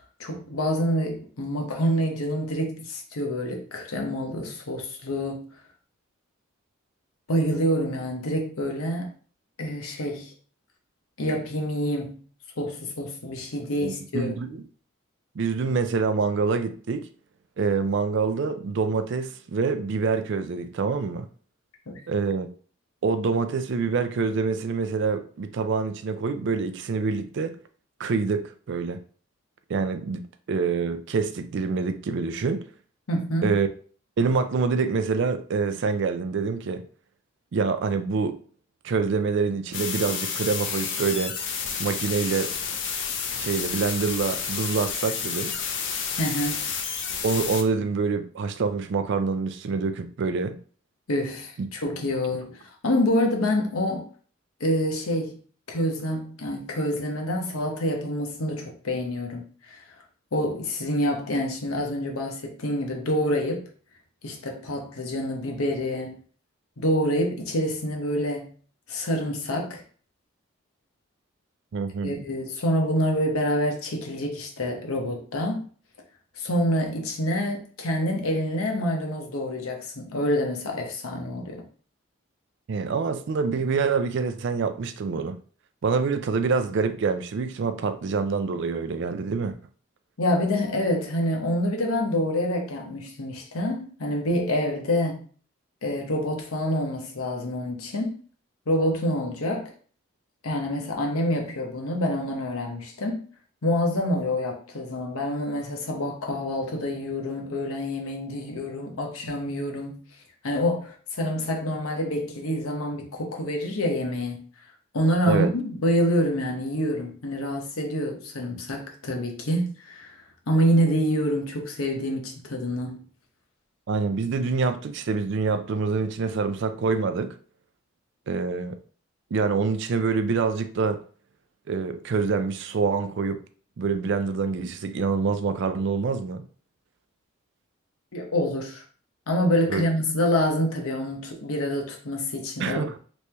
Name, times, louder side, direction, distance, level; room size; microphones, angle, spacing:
voice 1, 0.2-5.4 7.3-9.1 9.6-10.3 11.2-12.2 12.6-14.3 21.9-22.0 33.1-33.5 46.2-46.6 51.1-54.1 54.6-55.4 55.7-59.8 60.3-63.6 64.2-66.2 66.8-68.5 68.9-69.8 72.0-75.6 76.4-81.6 90.2-95.3 95.8-98.2 98.7-99.7 100.4-103.2 103.6-110.0 110.4-114.4 114.9-123.0 138.1-138.8 139.3-142.8, equal, 85° left, 0.9 m, -27 dB
voice 2, 13.8-14.6 15.4-17.1 17.6-21.3 22.1-22.5 23.0-27.5 28.0-29.0 29.7-30.2 30.5-32.6 33.4-33.7 34.2-36.8 37.5-38.4 38.8-41.3 41.8-42.5 43.3-45.5 47.2-50.6 51.6-51.7 71.7-72.1 82.7-85.4 85.8-89.5 115.3-115.5 123.9-127.3 128.3-128.8 129.3-131.0 131.7-133.4 133.8-136.4 139.7-139.8 142.6-142.9, right 5 dB, 55° right, 0.3 m, -26 dB
sound 1, 39.7-47.6, left 6 dB, 60° left, 0.5 m, -30 dB
3.1 x 2.8 x 3.3 m
head